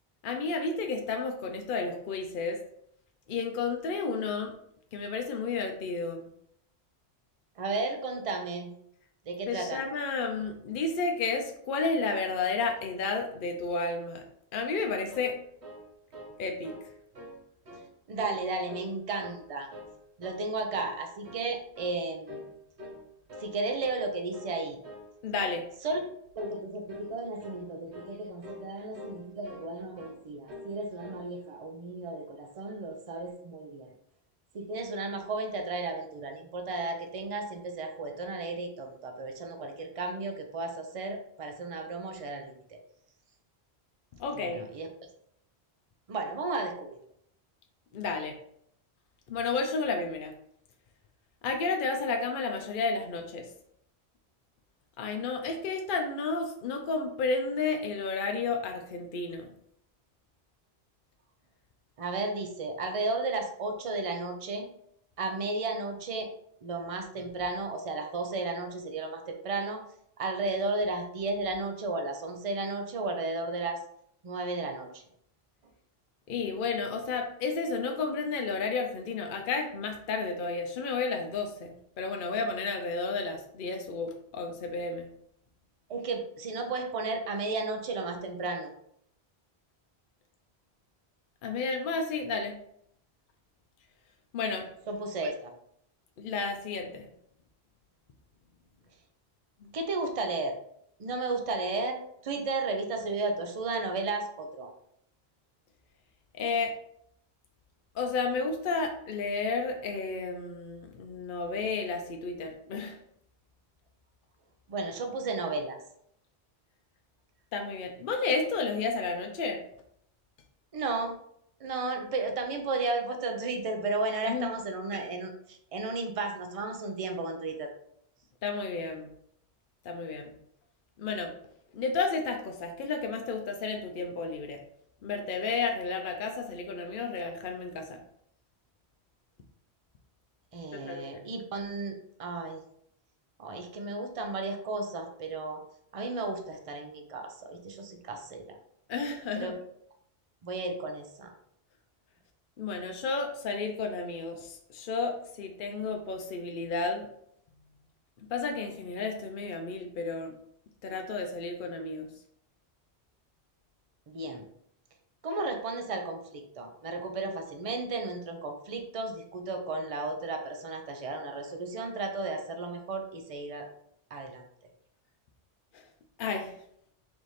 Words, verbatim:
Amiga, viste que estamos con esto de los quizzes y encontré uno que me parece muy divertido. A ver, contame, ¿de qué Se trata? llama, mm, dice que es ¿cuál es la verdadera edad de tu alma? A mí me parece epic. Dale, dale, me encanta. Lo tengo acá, así que eh, si querés leo lo que dice ahí. Dale. Sol, porque tu certificado de nacimiento te etiquete con siete años significa que tu alma merecía. Si eres un alma vieja o un niño de corazón, lo sabes muy bien. Si tienes un alma joven, te atrae la aventura. No importa la edad que tengas, siempre serás juguetón, alegre y tonto, aprovechando cualquier cambio que puedas hacer para hacer una broma o llegar al límite. Ok, Bueno, y después. Bueno, vamos a descubrir. dale. Bueno, voy yo con la primera. ¿A qué hora te vas a la cama la mayoría de las noches? Ay, no, es que esta no, no comprende el horario argentino. A ver, dice, alrededor de las ocho de la noche, a medianoche lo más temprano, o sea, a las doce de la noche sería lo más temprano, alrededor de las diez de la noche o a las once de la noche o alrededor de las nueve de la noche. Y bueno, o sea, es eso, no comprende el horario argentino. Acá es más tarde todavía. Yo me voy a las doce. Pero bueno, voy a poner alrededor de las diez u once pm. Es que si no puedes poner a medianoche lo más temprano. A ver, bueno, sí, dale. Bueno, Yo puse esta. la siguiente. ¿Qué te gusta leer? No me gusta leer. Twitter, revistas y video de tu ayuda, novelas, otro. Eh, o sea, me gusta leer eh, novelas y Twitter. Bueno, yo puse novelas. Está muy bien. ¿Vos lees todos los días a la noche? No, no, pero también podría haber puesto Twitter, pero bueno, ahora estamos en, una, en un, en un impasse, nos tomamos un tiempo con Twitter. Está muy bien. Está muy bien. Bueno, de todas estas cosas, ¿qué es lo que más te gusta hacer en tu tiempo libre? Ver T V, arreglar la casa, salir con amigos, relajarme en casa. Eh, y pon, ay, ay, es que me gustan varias cosas, pero a mí me gusta estar en mi casa, ¿viste? Yo soy casera, pero voy a ir con esa. Bueno, yo salir con amigos. Yo si tengo posibilidad. Pasa que en general estoy medio a mil, pero trato de salir con amigos. Bien. ¿Cómo respondes al conflicto? Me recupero fácilmente, no entro en conflictos, discuto con la otra persona hasta llegar a una resolución, trato de hacerlo mejor y seguir a- adelante. Ay,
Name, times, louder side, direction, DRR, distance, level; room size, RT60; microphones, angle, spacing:
voice 1, 0.2-2.6 3.3-4.5 4.9-6.3 9.5-14.2 14.5-15.4 16.4-16.7 25.2-25.6 44.2-44.7 47.9-48.3 49.3-50.3 51.4-53.5 55.0-59.5 76.3-85.1 91.4-92.6 94.3-94.7 96.2-97.1 99.6-99.7 106.4-106.7 107.9-113.0 117.5-119.6 124.2-124.5 128.4-129.1 129.8-130.3 131.0-131.3 131.7-134.6 135.0-138.0 140.7-141.2 148.9-149.5 152.6-157.1 158.3-160.3 160.8-162.1 175.7-175.8 176.2-176.5, left 4 dB, 60° left, 4 dB, 0.6 m, -32 dB
voice 2, 7.6-8.7 9.3-9.8 18.1-19.7 20.2-22.4 23.4-24.8 25.8-26.0 26.4-33.9 34.5-42.8 44.4-44.9 46.1-47.0 62.0-64.7 65.2-66.3 66.6-69.8 70.2-73.8 74.2-75.0 85.9-88.7 94.9-95.5 99.7-100.6 101.0-104.7 114.7-115.8 120.7-121.2 121.6-127.7 140.5-142.6 143.4-145.6 145.9-148.6 149.3-149.6 150.4-151.3 164.1-164.4 165.2-173.7 174.1-174.4, right 3 dB, 40° right, 4 dB, 0.6 m, -34 dB
sound 1, 15.1-16.4 16.6-16.9 17.1-17.8 18.2-18.9 19.2-19.9 20.2-20.4 20.7-21.5 21.7-22.0 22.3-22.5 22.8-23.5 23.8-24.0 24.3-24.6 24.8-25.1 25.3-25.6 25.9-26.1 26.4-26.6 26.9-27.1 27.4-27.6 27.9-28.1 28.4-28.7 28.9-29.7 30.0-30.2 30.5-30.7 31.0-31.2, left 1 dB, 80° right, 1.2 m, -45 dB
4.0 x 3.4 x 3.2 m, 0.70 s
omnidirectional pair, 1.1 m